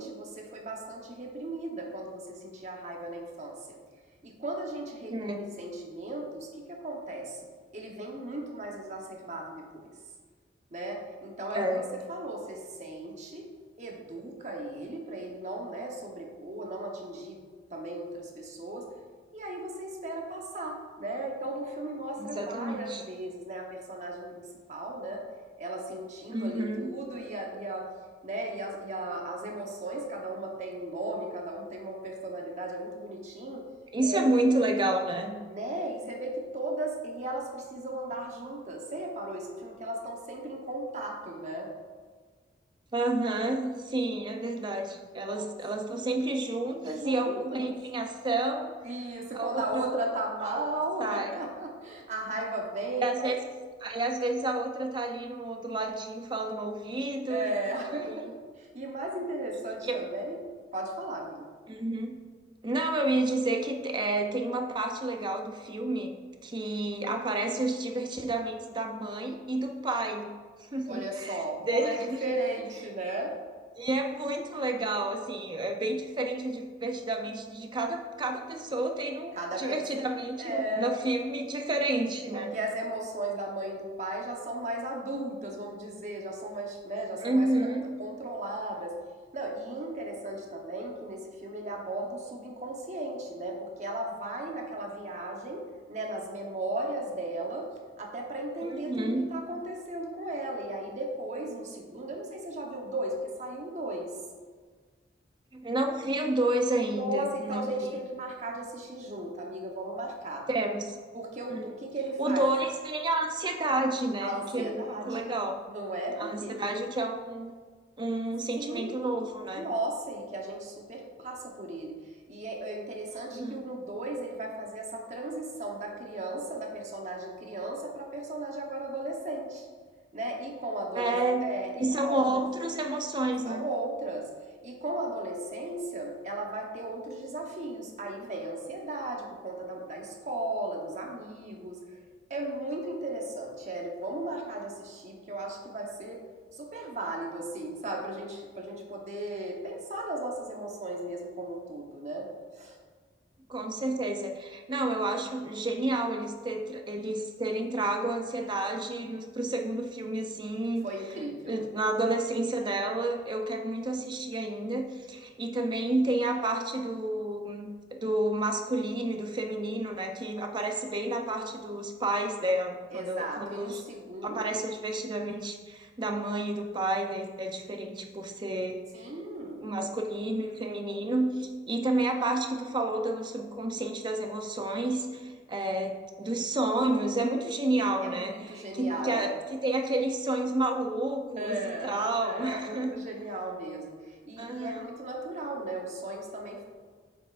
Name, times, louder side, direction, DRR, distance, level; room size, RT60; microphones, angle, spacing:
voice 1, 0.0-3.8 4.2-7.5 7.7-9.9 10.7-13.5 13.8-17.4 17.7-18.9 19.3-25.2 25.6-27.9 28.2-33.6 34.0-34.2 35.5-41.7 45.1-45.5 46.8-47.7 48.8-53.3 57.3-60.4 60.7-61.5 70.9-73.4 79.3-79.8 80.4-80.9 82.3-88.9 89.3-95.6 95.9-97.7 98.0-104.2 107.0-110.5 111.1-112.5 114.2-115.4 115.7-116.6 118.6-119.0 119.5-129.7 130.1-131.2 131.4-132.4 133.4-134.3 134.6-142.0 142.3-146.2 146.5-152.8 160.8-161.6 172.9-174.5 178.9-179.6 188.0-189.3 191.4-191.9 192.2-196.7, right 1 dB, 40° right, 1 dB, 0.9 m, -36 dB
voice 2, 5.1-5.5 11.5-11.9 22.2-23.0 26.3-27.0 33.9-35.4 42.9-48.7 49.3-49.8 50.4-50.6 51.0-51.3 53.0-53.4 53.8-57.4 59.9-60.1 61.7-62.2 62.6-66.2 66.4-70.3 70.6-72.0 73.8-82.6 87.2-87.9 98.6-99.3 105.5-108.0 110.5-111.0 111.5-111.7 112.2-115.6 116.2-117.5 118.0-119.7 123.3-123.6 131.0-131.5 131.8-133.7 153.5-160.9 161.5-173.8 174.2-179.1 179.6-191.6 191.8-192.9 194.4-194.9, right 2 dB, 25° right, 4 dB, 0.5 m, -30 dB
7.7 x 5.6 x 2.5 m, 1.5 s
head